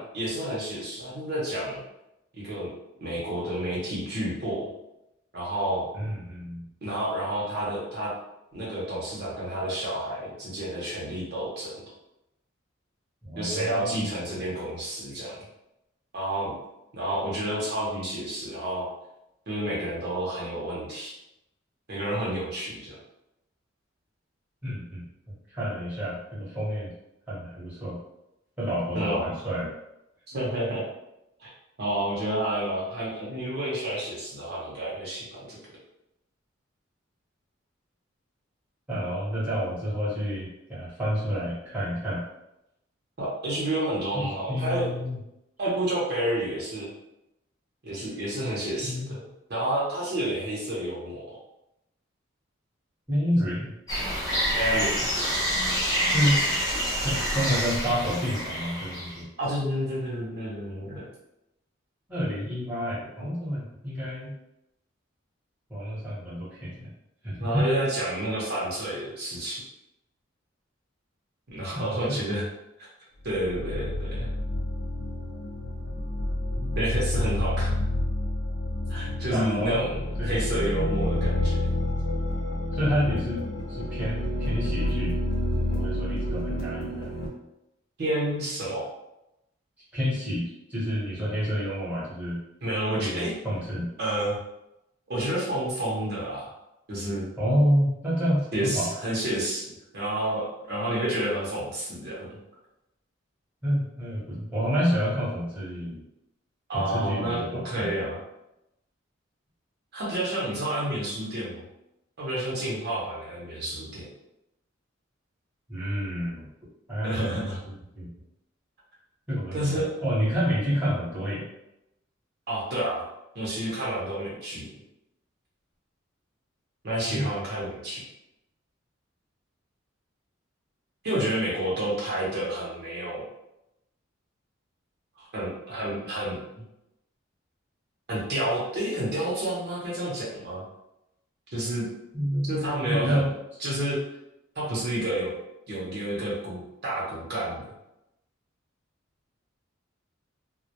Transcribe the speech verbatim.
也是很写实，他是在讲一个美国的媒体巨擘，然后，嗯嗯然后，然后他的他那个董事长跟他的小孩之间的权力斗争，就谁要继承这间公司这样。然后，然后我觉得超级写实，然后就是每个人都很有问题，每个人很扭曲这样。嗯嗯，看了一下这个封面，看的还不错，这老头都蛮帅的。对对对。哦，我觉得还还你如果你喜欢写实的话，你应该会喜欢这个。那然后那这样我之后去给它翻出来看一看。啊，H B O 很多很好，还有嗯还有一部叫《Barry》也是也是也是很写实的，然后它它是有点黑色幽默。，Mary Barry 是是跟那个杀手进城吗？是不是？啊，对对对对对对对对对。二零一八哎，好像这么应该网络上有很多片源。然后他就在讲那个犯罪的事情，然后我觉得，对对对对，对，也是很好看，就是那种黑色幽默的感觉。所以它也是是偏偏喜剧，或者说一直都很压抑的。偏什么？偏喜，就是你说黑色幽默嘛，就是没有，我觉得讽刺。呃，我觉得疯疯的啦，就是哦，那这样也是很写实，然后然后你会觉得很讽刺这样。嗯嗯，我还蛮喜欢看讽刺剧，讽刺剧那可以啊。它比较像你知道安眠书店吗？它比较像进化版的安眠书店。嗯，安眠书店。但是哦，你看美剧看很多耶。哦，对啊，我其实看蛮多美剧，蛮喜欢看美剧，因为我觉得美国都拍的很没有，很很很很刁，诶，很刁钻吗？该这样讲吗？就是就是他没有很，就是他不是一个有有有一个骨大骨干的。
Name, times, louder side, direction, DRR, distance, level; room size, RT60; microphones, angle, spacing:
voice 1, 0.0-1.8 2.3-2.7 3.0-4.7 5.3-5.8 6.8-8.1 8.5-11.7 13.4-15.3 16.1-16.5 16.9-18.9 19.5-21.1 21.9-23.0 28.9-29.3 30.3-30.8 31.4-31.5 31.8-35.6 43.2-44.9 45.6-46.9 47.8-49.2 49.5-51.4 54.6-55.1 59.4-61.1 67.4-69.6 71.5-72.5 73.2-74.3 76.8-77.7 78.9-81.7 88.0-88.9 92.6-93.4 94.0-94.4 95.1-96.5 96.9-97.3 98.5-99.6 99.9-102.4 106.7-108.2 109.9-111.6 112.2-114.1 117.0-117.6 119.5-119.9 122.5-123.0 123.3-124.6 126.8-128.0 131.0-133.3 135.2-136.6 138.1-140.6 141.5-141.8 142.5-143.3 143.6-144.0 144.6-145.3 145.7-147.7, right 1 dB, 55° right, -6 dB, 0.7 m, -30 dB
voice 2, 5.9-6.6 13.2-14.0 24.6-25.0 25.5-26.9 27.3-28.0 28.6-29.7 38.9-42.2 44.1-45.2 48.8-49.1 53.1-53.7 56.1-56.4 57.0-59.3 62.1-64.3 65.7-66.9 67.2-67.6 71.7-72.2 76.5-76.8 79.3-79.9 80.2-80.4 82.7-83.4 83.7-85.1 85.7-87.1 89.9-92.4 93.0-93.9 97.4-98.9 103.6-106.0 106.7-107.9 115.7-116.5 116.9-117.3 117.9-118.1 119.3-121.4 127.1-127.2 142.1-142.6 142.9-143.3, equal, 10° right, -9 dB, 0.9 m, -29 dB
sound 1, 53.9-59.2, equal, 15° left, 0.6 m, -27 dB
sound 2, 73.2-87.3, left 1 dB, 85° left, 0.5 m, -29 dB
2.1 x 2.1 x 2.8 m, 0.87 s
head